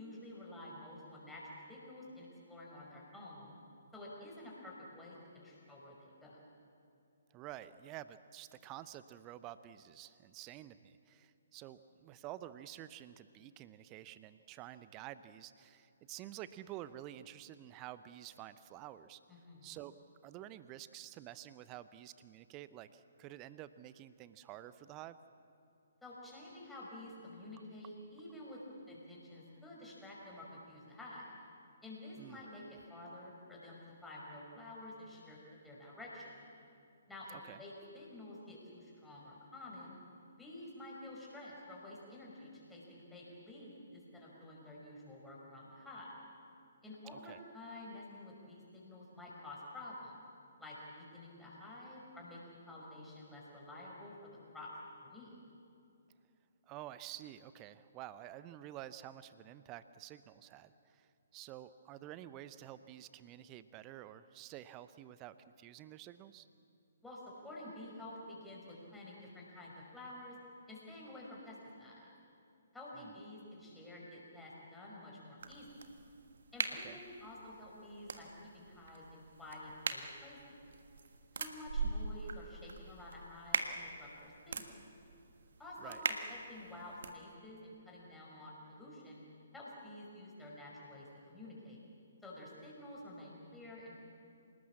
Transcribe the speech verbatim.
usually rely most on natural signals and exploring on their own, so it isn't a perfect way to control where they go. Right, yeah, but just the concept of robot bees is insane to me. So, with all the research into bee communication and trying to guide bees, it seems like people are really interested in how bees find flowers. Mhm. So, are there any risks to messing with how bees communicate? Like, could it end up making things harder for the hive? So, changing how bees communicate, even with good intentions, could distract them or confuse the hive. And this might Hmm, make it harder for them to find real flowers and steer their direction. Now, if okay. fake signals get too strong or common, bees might feel stressed or waste energy chasing fake leads instead of doing their usual work around the hive. And over Okay. time, messing with bee signals might cause problems, like weakening the hive or making pollination less reliable for the crops people need. Oh, I see. Okay. Wow. I, I didn't realize how much of an impact the signals had. So, are there any ways to help bees communicate better or stay healthy without confusing their signals? While supporting bee health begins with planting different kinds of flowers and staying away from pesticides. Healthy Hmm, bees can share and get tasks done much more easily. And okay. plants also help bees by keeping hives in quiet, safe places. Too much noise or shaking around a hive can disrupt their signals. Also, Right. protecting wild spaces and cutting down on pollution helps bees use their natural ways to communicate, so their signals remain clear and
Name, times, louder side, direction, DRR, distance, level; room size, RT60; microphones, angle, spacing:
voice 1, 0.0-3.5 3.9-6.4 19.3-19.8 26.0-31.3 31.8-35.4 35.6-36.5 37.1-39.9 40.4-46.2 46.8-50.2 50.6-54.7 55.0-55.3 67.0-70.4 70.7-72.1 72.7-75.9 76.5-78.3 78.5-80.6 81.4-84.8 85.6-89.2 89.5-91.8 92.2-94.0, left 1 dB, 5° left, -5 dB, 5.7 m, -50 dB
voice 2, 7.3-19.2 19.6-19.9 20.2-25.2 32.2-32.4 37.3-37.6 47.1-47.4 56.7-66.5 72.9-73.1 76.8-77.0 85.8-86.0, right 13 dB, 20° right, 14 dB, 0.8 m, -50 dB
sound 1, 75.4-87.2, right 4 dB, 55° right, 1.5 m, -42 dB
27.5 x 19.0 x 7.3 m, 2.6 s
figure-of-eight pair, 130°, 0 cm